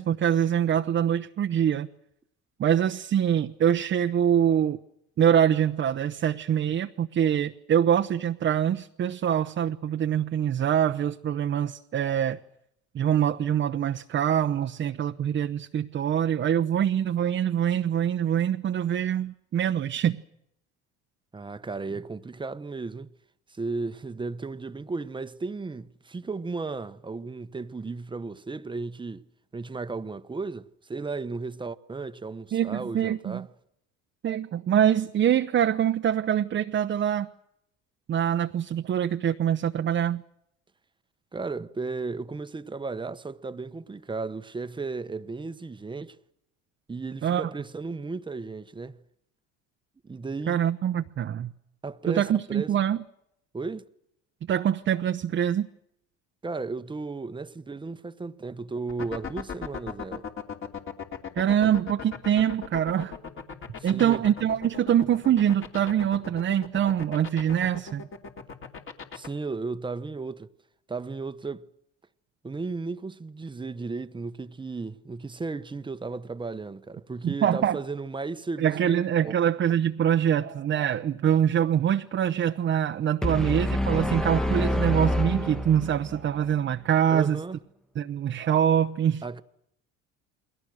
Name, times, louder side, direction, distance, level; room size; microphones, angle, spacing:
voice 1, 0.0-1.9 2.6-4.8 5.2-12.4 12.9-20.2 32.5-33.5 34.2-37.3 38.1-40.2 47.2-47.5 50.5-51.5 52.1-53.0 54.5-55.7 61.4-63.1 63.8-68.1 77.2-77.8 78.6-87.4 88.0-89.2, right 9 dB, 35° right, 0.9 m, -24 dB
voice 2, 21.3-23.1 23.5-29.3 29.5-33.5 41.3-46.2 46.9-49.0 50.0-50.6 51.8-52.8 53.5-53.9 56.4-60.3 63.8-64.2 69.1-70.5 70.9-71.6 72.4-79.3 83.3-83.4 87.1-87.6 89.2-89.4, right 3 dB, 15° right, 1.1 m, -35 dB
sound 1, 58.9-69.3, left 6 dB, 40° left, 3.1 m, -37 dB
sound 2, 83.2-86.3, left 1 dB, ahead, 1.2 m, -27 dB
29.5 x 21.5 x 6.4 m
supercardioid pair, 105°, 31 cm